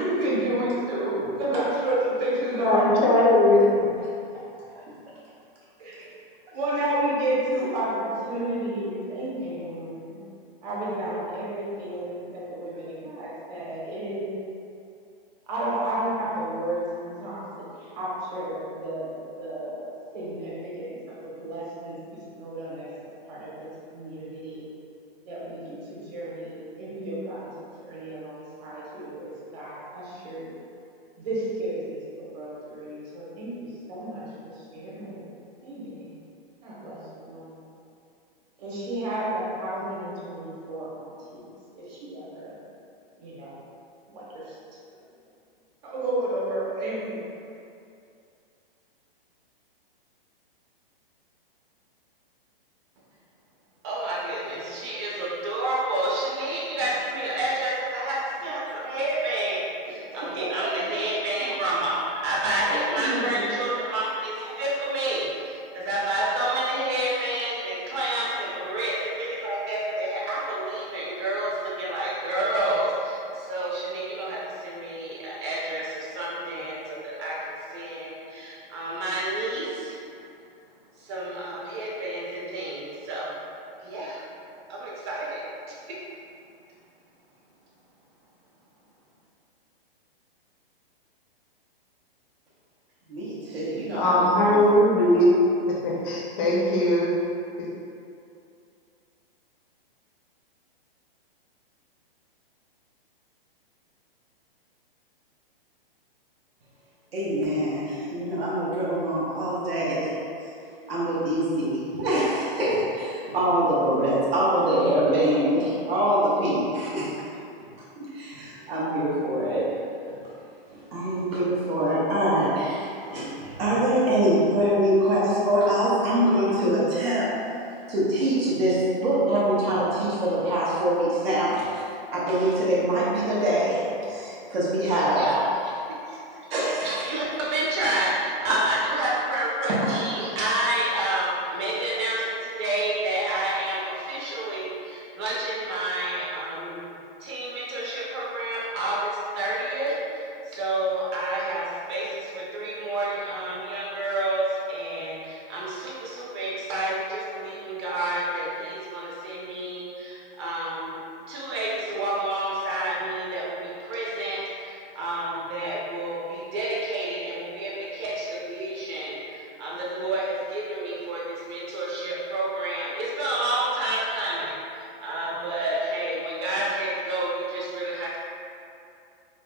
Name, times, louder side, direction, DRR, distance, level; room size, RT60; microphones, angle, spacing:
voice 1, 0.0-3.0 5.8-6.0 6.5-10.2 10.6-14.3 15.5-17.4 17.8-19.8 20.1-22.9 23.3-23.7 23.9-24.7 25.2-27.5 27.8-30.5 31.2-35.3 35.6-36.2 36.6-37.6 38.6-41.5 41.7-42.6 43.2-43.5 44.1-44.6 45.8-47.2 59.9-60.4 62.7-63.6, right 1 dB, 45° right, -7 dB, 1.1 m, -31 dB
voice 2, 2.6-3.9 93.9-95.4 95.7-97.1 97.6-97.7, left 1 dB, 25° left, -4 dB, 0.4 m, -20 dB
voice 3, 53.8-80.0 81.0-83.3 83.8-84.3 84.7-85.4 135.1-135.8 136.1-136.4 136.8-146.8 147.2-161.0 161.3-174.5 175.0-178.2, right 1 dB, 30° right, -5 dB, 0.6 m, -29 dB
voice 4, 93.1-94.5 95.1-95.2 107.1-110.1 110.9-117.3 118.1-119.7 120.1-120.2 120.7-127.3 127.9-135.3 136.5-136.9 138.5-138.6 139.8-140.0, right 1 dB, 80° right, -8 dB, 1.0 m, -24 dB
5.0 x 2.0 x 2.2 m, 2.6 s
hypercardioid pair, 145°, 29 cm